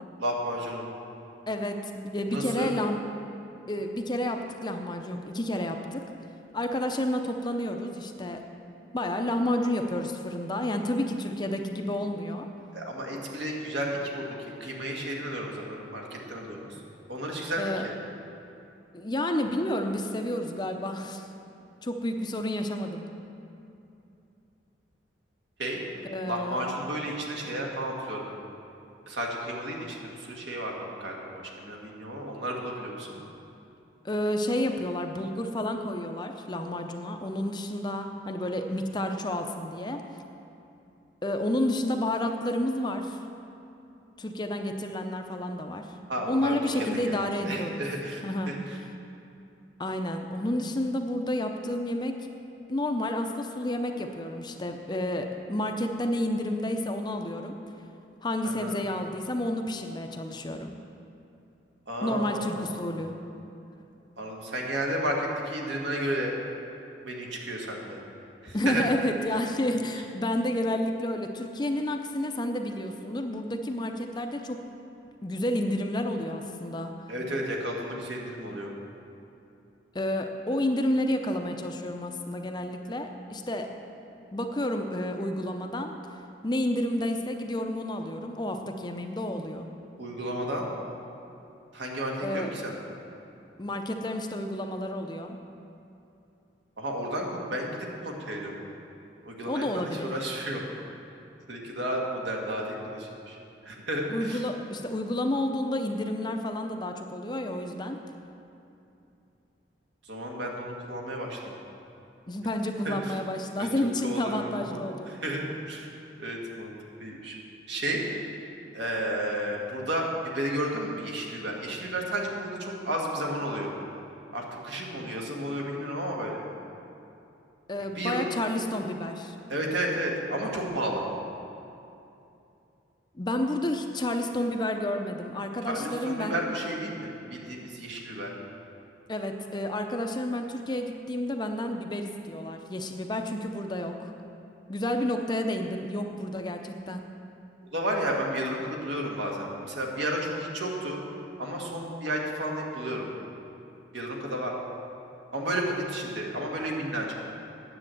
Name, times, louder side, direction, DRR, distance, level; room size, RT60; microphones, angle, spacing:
voice 1, 0.2-0.9 2.3-2.7 12.7-16.8 17.1-18.0 25.6-25.8 26.2-28.3 29.1-33.2 46.1-48.8 58.4-58.8 61.9-63.0 64.2-66.3 67.0-68.0 68.4-68.8 69.3-69.4 77.1-78.7 90.0-90.7 91.7-92.8 96.8-98.5 99.2-100.6 101.5-103.4 103.6-104.4 110.0-111.6 112.8-113.2 113.6-113.7 114.0-115.9 116.2-116.7 117.0-117.4 117.7-118.3 118.7-123.7 124.3-126.4 127.9-128.3 129.5-131.0 135.6-138.3 147.7-151.0 151.4-153.1 153.9-154.6 155.3-157.2, right 1 dB, 75° right, -1 dB, 1.8 m, -32 dB
voice 2, 1.5-3.0 3.7-6.0 6.5-8.4 8.9-12.5 17.6-17.9 18.9-21.3 21.8-23.0 26.0-26.7 34.0-40.0 41.2-43.2 44.2-45.9 46.3-47.8 48.2-48.5 49.8-52.3 52.7-57.6 58.2-60.7 62.0-63.1 68.5-74.6 75.2-76.9 79.9-83.7 84.3-85.9 86.4-89.7 92.2-92.5 93.6-95.4 99.4-100.1 104.1-108.0 112.3-115.1 127.7-129.3 133.1-136.4 139.1-144.1 144.7-147.0, left 1 dB, 25° left, 5 dB, 0.6 m, -30 dB
9.9 x 7.9 x 7.7 m, 2.7 s
head